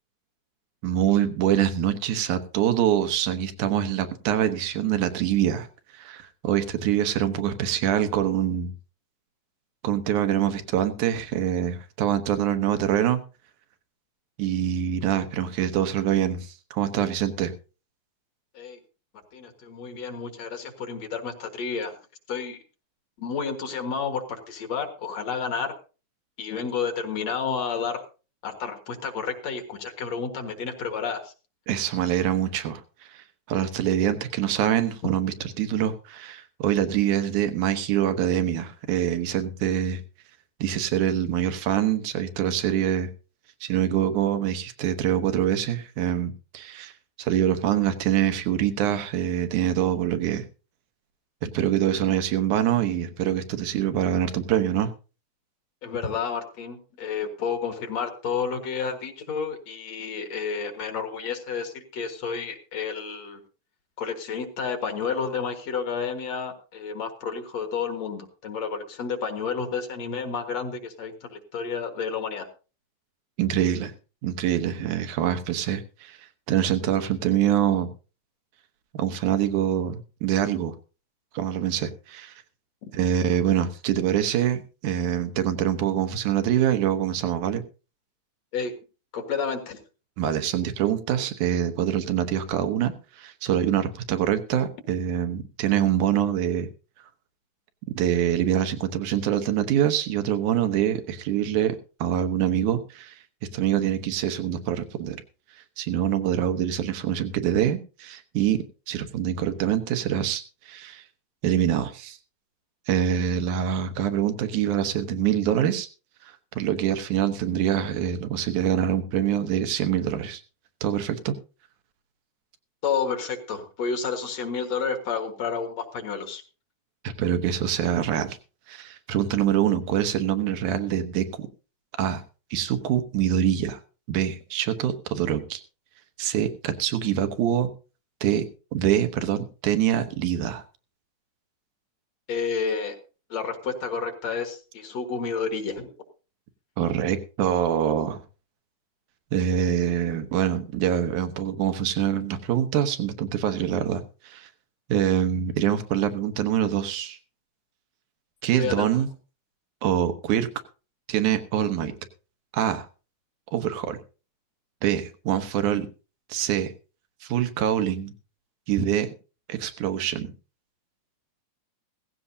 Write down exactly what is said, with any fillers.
Muy buenas noches a todos. Aquí estamos en la octava edición de la trivia. Hoy esta trivia será un poco especial con un, con un tema que no hemos visto antes. Eh, estamos entrando en un nuevo terreno y nada, esperemos que todo salga bien. ¿Cómo estás, Vicente? Hey, Martín, estoy muy bien. Muchas gracias por invitarme a esta trivia. Estoy muy entusiasmado por participar, ojalá ganar, y vengo determinado a dar harta respuesta correcta y escuchar qué preguntas me tienes preparadas. Eso me alegra mucho. Para los televidentes que no saben o no han visto el título, hoy la trivia es de My Hero Academia. Eh, Vicente dice ser el mayor fan, se ha visto la serie, si no me equivoco, me dijiste tres o cuatro veces. Em, se ha leído los mangas, tiene figuritas, eh, tiene todo, por lo que espero que todo eso no haya sido en vano y espero que esto te sirva para ganarte un premio, ¿no? Es verdad, Martín, eh, puedo confirmar todo lo que has dicho y eh, me enorgullece decir que soy el coleccionista de pañuelos de My Hero Academia eh, más prolijo de todo el mundo. Tengo la colección de pañuelos de ese anime más grande que se ha visto en la historia de la humanidad. Increíble, increíble. Eh, jamás pensé tener sentado al frente mío a un fanático de algo. Jamás lo pensé. Eh, bueno, si te parece, eh, te contaré un poco cómo funciona la trivia y luego comenzamos, ¿vale? Eh, completamente. Vale, son diez preguntas, eh, cuatro alternativas cada una. Solo hay una respuesta correcta. Eh, tienes un bono de, de eliminar el cincuenta por ciento de las alternativas y otro bono de escribirle a algún amigo. Este amigo tiene quince segundos para responder. Si no, no podrá utilizar la información que te dé y si responde incorrectamente serás eliminado. Eh, la, cada pregunta aquí va a ser de mil dólares, por lo que al final tendrías eh, la posibilidad de ganar un premio de cien mil dólares. ¿Todo perfecto? Todo perfecto. Voy a usar esos cien mil dólares para comprar aún más pañuelos. Espero que eso sea real. Pregunta número uno. ¿Cuál es el nombre real de Deku? A. Izuku Midoriya. B. Shoto Todoroki. C. Katsuki Bakuo. T. D. Perdón, Tenya Lida. Eh, la respuesta correcta es Izuku Midoriya. Correcto. Eh, bueno, ya veo un poco cómo funcionan las preguntas. Son bastante fáciles, la verdad. Eh, iremos por la pregunta número dos. ¿Qué Estoy atento. don o quirk tiene All Might? A. Overhaul. B. One for All. C. Full Cowling. Y D. Explosion.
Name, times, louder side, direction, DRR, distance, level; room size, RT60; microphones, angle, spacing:
voice 1, 0.8-5.7 5.9-8.7 9.8-13.2 14.4-17.5 31.7-32.8 33.1-40.0 40.6-43.1 43.6-46.9 47.2-50.5 51.4-54.9 73.4-73.9 74.2-76.2 76.5-77.9 78.9-80.8 81.3-82.3 82.9-87.6 90.2-96.7 97.9-103.2 103.5-105.2 105.8-111.0 111.4-112.2 112.9-115.9 116.2-120.4 120.8-121.4 127.0-128.4 128.7-131.5 132.0-132.2 132.5-133.8 134.1-135.6 136.2-137.7 138.2-138.4 138.7-140.6 146.8-148.2 149.3-154.5 154.9-157.2 158.4-159.1 159.8-160.5 161.1-161.9 162.5-162.9 163.5-164.0 164.8-165.9 166.3-166.7 167.2-168.1 168.7-169.1 169.5-170.3, right 10 dB, 85° right, 9 dB, 2.6 m, -25 dB
voice 2, 19.3-22.0 22.3-22.6 23.2-25.7 26.4-28.0 28.4-31.3 55.8-63.4 64.0-72.5 88.5-88.7 89.1-89.8 122.8-126.4 142.3-143.0 143.3-145.9 158.6-159.0, left 6 dB, 60° left, 5 dB, 2.7 m, -30 dB
17.0 x 15.5 x 2.7 m, 0.34 s
omnidirectional pair, 3.4 m